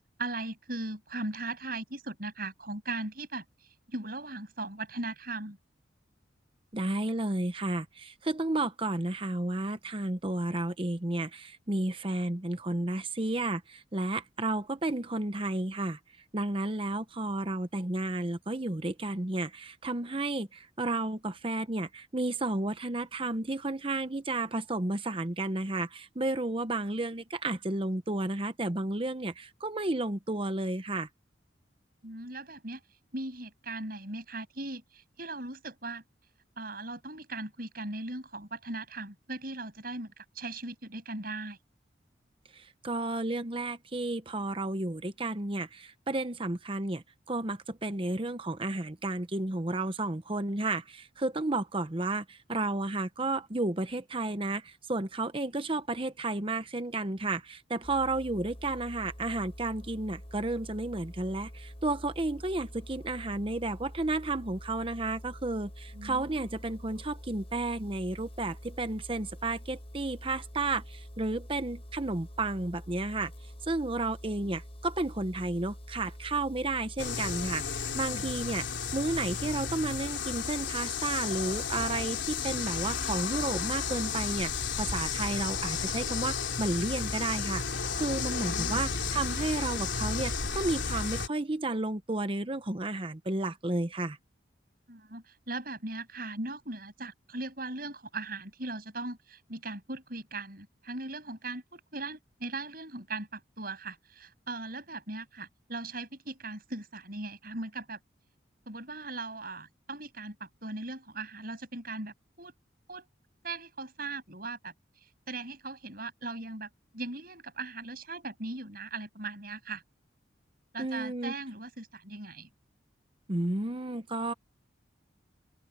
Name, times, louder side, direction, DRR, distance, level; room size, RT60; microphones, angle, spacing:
voice 1, 0.2-3.4 3.9-5.6 32.0-32.8 33.1-36.0 36.6-41.6 65.9-66.4 77.9-78.3 88.4-88.8 94.9-108.0 108.7-112.5 112.9-113.0 113.4-114.7 115.3-119.8 120.7-122.5, right 2 dB, 50° right, 8.0 m, -39 dB
voice 2, 6.7-16.0 16.3-31.1 42.5-73.3 73.6-94.2 120.8-121.3 123.3-124.3, right 2 dB, 30° right, 0.9 m, -32 dB
sound 1, 57.8-77.5, equal, 30° left, 5.3 m, -46 dB
sound 2, 77.0-91.3, left 5 dB, 75° left, 3.5 m, -33 dB
open air
head